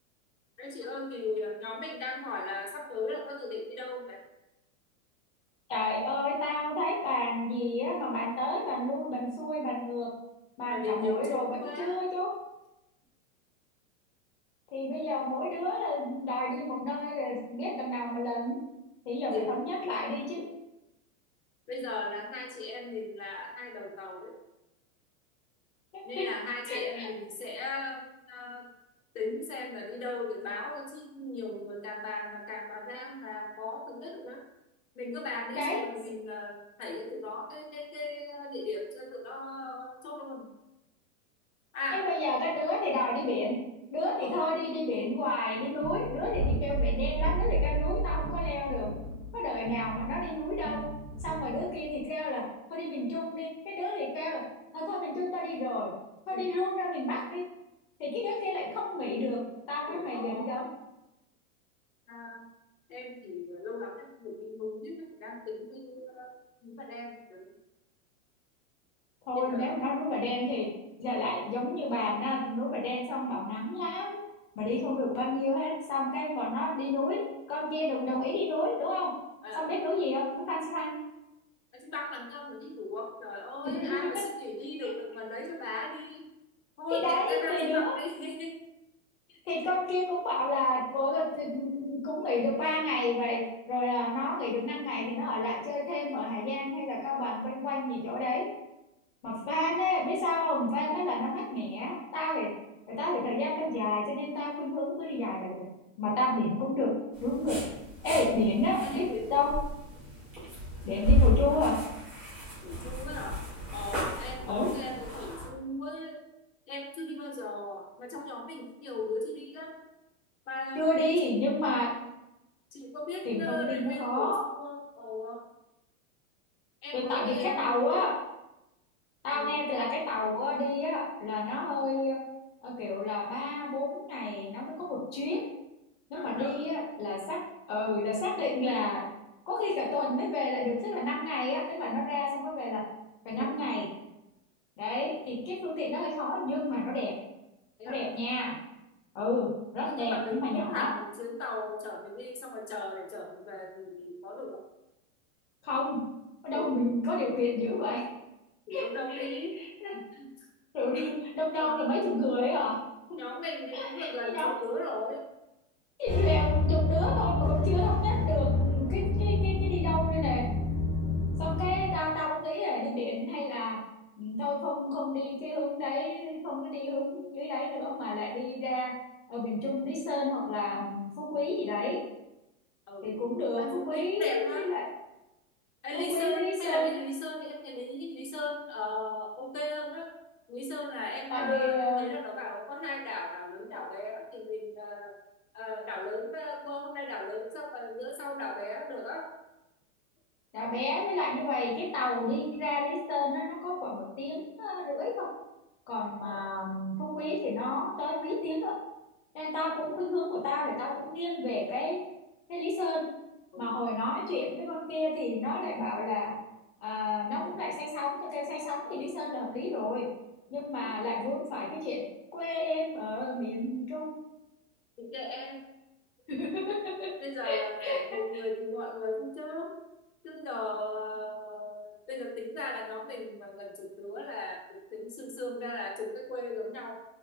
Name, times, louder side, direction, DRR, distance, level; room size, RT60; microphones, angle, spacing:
voice 1, 0.6-4.2 10.7-12.0 19.3-19.6 21.7-24.3 26.1-28.7 29.1-34.4 35.0-40.4 41.7-42.0 44.1-44.3 56.3-56.5 59.9-60.5 62.1-62.5 62.9-66.4 66.6-67.5 69.3-69.8 79.4-79.7 81.7-86.2 86.8-88.6 100.8-100.9 108.8-109.4 112.6-113.4 113.7-116.2 116.7-119.7 120.5-121.3 122.7-125.4 126.8-128.1 129.3-129.5 136.1-136.6 143.3-143.6 147.8-148.0 149.8-154.6 156.5-156.7 158.7-159.6 159.9-160.3 161.6-161.8 163.2-165.2 182.9-183.2 183.6-184.7 185.8-190.1 190.5-195.2 195.5-199.3 206.2-206.4 213.5-213.7 218.8-219.0 220.8-221.0 225.0-225.6 227.2-229.7 230.2-236.9, left 2 dB, 75° left, -1 dB, 0.9 m, -37 dB
voice 2, 5.7-10.1 10.6-12.3 14.7-18.5 19.1-20.4 25.9-26.2 26.7-27.1 35.5-35.8 41.9-43.6 43.9-48.9 49.3-50.8 51.2-52.4 52.7-54.4 54.7-55.9 56.3-57.4 58.0-59.4 59.7-60.6 69.3-70.7 71.0-74.2 74.6-77.2 77.5-79.1 79.5-80.9 83.7-84.0 86.9-87.9 89.4-93.4 93.7-98.4 99.2-102.5 102.9-105.7 106.0-106.9 107.2-107.6 108.0-109.0 109.3-109.5 110.8-111.8 114.5-114.7 120.7-121.9 123.2-124.4 126.9-128.1 129.2-132.2 132.6-135.5 136.1-137.4 137.7-139.0 139.5-142.8 143.2-143.9 144.8-147.1 147.9-148.5 149.1-150.9 155.6-156.0 156.4-158.1 158.7-159.3 159.5-159.9 160.7-162.8 163.7-164.5 166.0-170.4 171.4-173.8 174.2-178.9 179.3-182.0 183.0-184.8 185.9-187.0 191.3-192.1 200.5-205.3 205.9-208.7 209.3-212.0 212.5-213.0 213.6-216.3 216.8-220.1 220.5-222.0 222.3-224.2 226.3-227.1 227.4-228.0, left 2 dB, 45° left, -4 dB, 0.8 m, -31 dB
sound 1, 45.8-52.0, right 1 dB, 80° right, 0.8 m, -32 dB
sound 2, 107.1-115.5, left 2 dB, 15° right, 0.5 m, -32 dB
sound 3, 166.1-171.9, left 2 dB, ahead, 0.8 m, -28 dB
2.9 x 2.5 x 2.2 m, 0.90 s
supercardioid pair, 175°, 41 cm